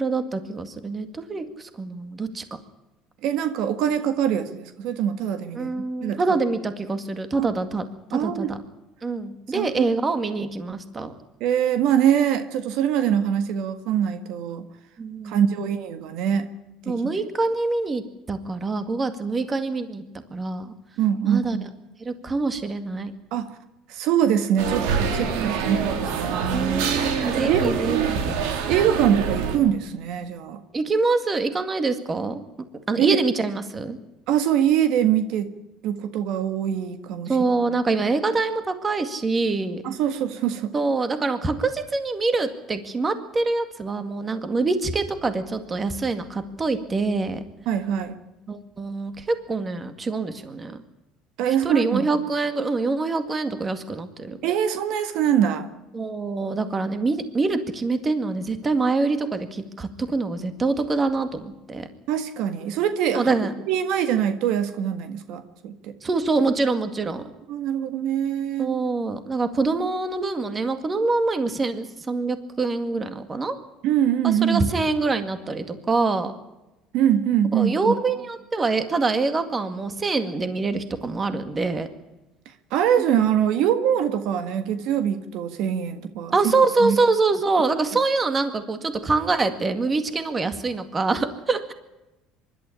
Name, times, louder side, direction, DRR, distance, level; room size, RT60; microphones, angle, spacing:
voice 1, 0.0-2.4 5.6-7.9 8.2-8.6 9.0-11.1 15.0-15.4 16.9-18.0 18.3-20.1 20.3-20.7 21.3-21.6 22.0-23.1 25.3-25.6 26.5-28.4 30.7-32.4 32.9-34.0 37.3-39.8 40.7-47.4 48.5-50.8 51.6-54.4 55.9-61.9 63.2-63.5 66.0-67.3 68.6-73.6 74.2-76.3 77.5-81.9 86.3-91.7, right 3 dB, 20° right, 9 dB, 2.0 m, -25 dB
voice 2, 3.2-5.7 6.0-6.4 7.4-7.5 8.1-8.5 9.5-9.9 11.4-14.7 15.2-16.5 16.9-17.1 21.0-21.7 23.3-23.5 23.9-26.9 27.3-27.8 28.7-30.6 33.0-33.2 34.3-35.5 35.8-37.5 39.8-40.7 47.6-48.1 51.4-52.1 54.4-55.7 62.1-63.3 63.7-65.9 67.5-68.7 73.8-74.7 76.9-78.0 82.7-86.5 86.8-87.0, right 9 dB, 70° right, 10 dB, 1.7 m, -23 dB
sound 1, 24.6-29.6, right 6 dB, 85° right, 3.0 m, -26 dB
24.0 x 12.0 x 9.9 m, 0.98 s
cardioid pair, 125°, 0 cm